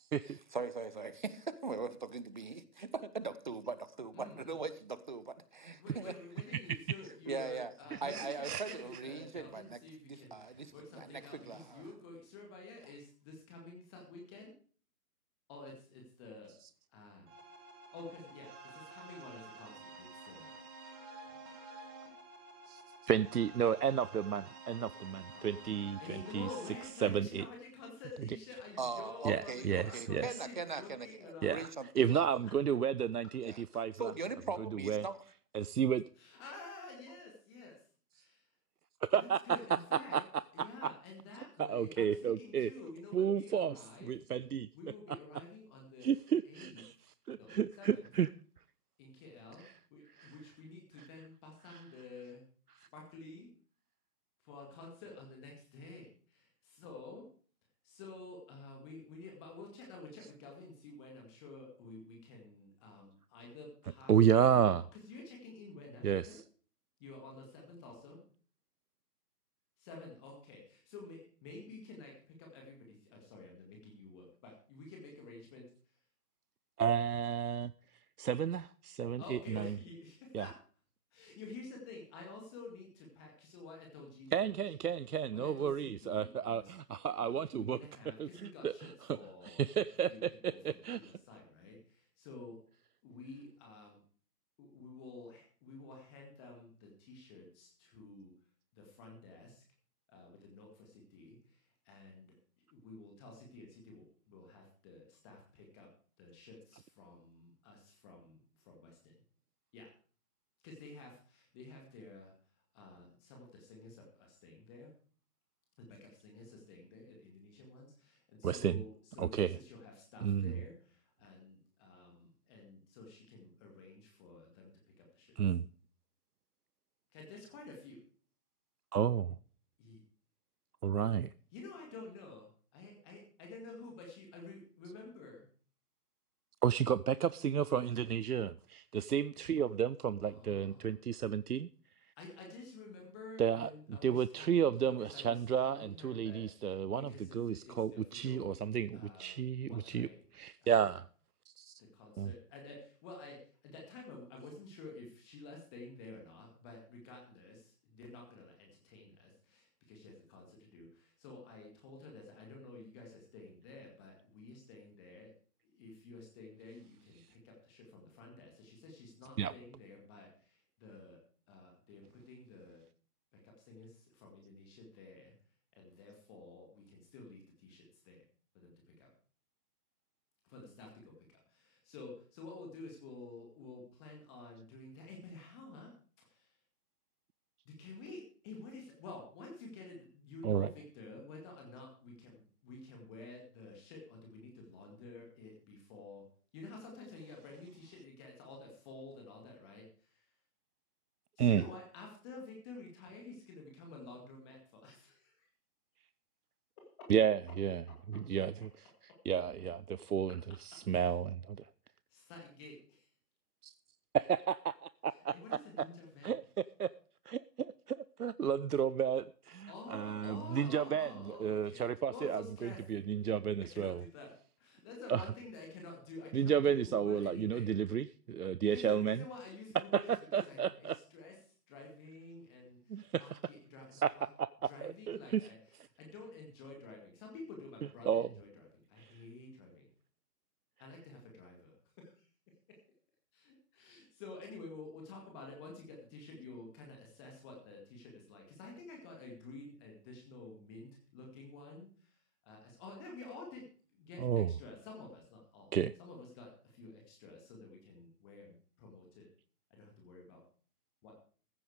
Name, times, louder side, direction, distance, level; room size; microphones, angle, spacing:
voice 1, 0.3-6.1 7.3-7.7 8.0-9.8 10.0-11.8 28.8-31.1 31.4-32.2 33.4-33.6 33.9-35.2, right 4 dB, 30° right, 0.7 m, -41 dB
voice 2, 4.1-4.6 5.8-14.5 15.5-16.5 16.9-17.3 17.9-20.5 21.3-21.4 25.3-31.6 36.2-37.8 38.1-38.4 39.2-40.2 40.5-44.1 44.7-46.1 46.4-46.8 47.4-47.5 47.8-48.0 49.0-49.6 49.9-52.4 52.9-53.5 54.4-57.2 57.8-64.1 64.4-66.4 67.0-68.2 69.8-75.7 79.2-80.5 81.1-84.5 85.3-86.7 87.2-89.6 90.1-92.6 93.0-94.0 94.6-98.3 98.7-99.6 100.1-105.9 106.2-109.1 109.7-109.9 110.6-112.3 112.7-114.9 115.8-125.3 127.1-128.0 129.8-130.0 131.5-135.5 140.2-141.0 142.2-148.5 148.9-149.3 149.6-150.2 150.6-150.8 151.8-165.3 165.6-171.2 171.5-172.8 173.3-175.3 175.8-178.2 178.5-179.1 180.4-185.9 186.2-186.5 187.7-196.2 196.5-200.3 201.4-205.5 207.0-207.1 207.9-208.2 210.9-211.1 212.1-213.1 215.3-216.4 219.7-222.8 223.7-227.7 228.6-230.1 230.5-234.3 234.6-235.6 236.0-239.9 240.8-242.3 243.3-253.6 253.9-255.7 256.0-259.3 259.7-260.4 261.0-261.1, left 3 dB, 15° left, 2.1 m, -51 dB
voice 3, 7.9-8.7 22.7-26.5 27.0-27.4 29.2-30.3 31.4-34.1 34.7-35.0 35.5-36.0 39.0-39.4 39.7-40.7 41.6-42.7 43.1-44.7 46.0-46.9 47.3-48.3 49.6-49.7 50.2-50.3 51.7-51.8 64.1-64.8 66.0-66.4 76.8-77.7 78.2-79.8 80.3-80.5 84.3-87.8 88.2-89.2 89.4-91.1 118.4-118.8 119.2-119.6 120.2-120.5 125.4-125.7 128.9-129.4 130.8-131.3 136.6-141.7 143.4-143.7 144.0-151.1 151.5-151.8 152.2-152.3 169.4-169.5 190.4-190.7 201.4-201.6 207.1-207.8 208.1-208.9 209.3-211.7 213.6-213.7 214.1-215.6 216.2-216.4 216.8-216.9 217.3-224.0 225.1-225.2 226.3-229.2 229.9-231.0 232.9-233.4 233.9-234.1 234.4-235.5 238.1-238.3 239.0-239.1 254.2-254.5 255.7-255.9, right 8 dB, 70° right, 0.5 m, -32 dB
sound 1, 17.3-26.9, right 3 dB, 15° right, 1.6 m, -51 dB
15.0 x 9.1 x 4.9 m
figure-of-eight pair, 140°, 47 cm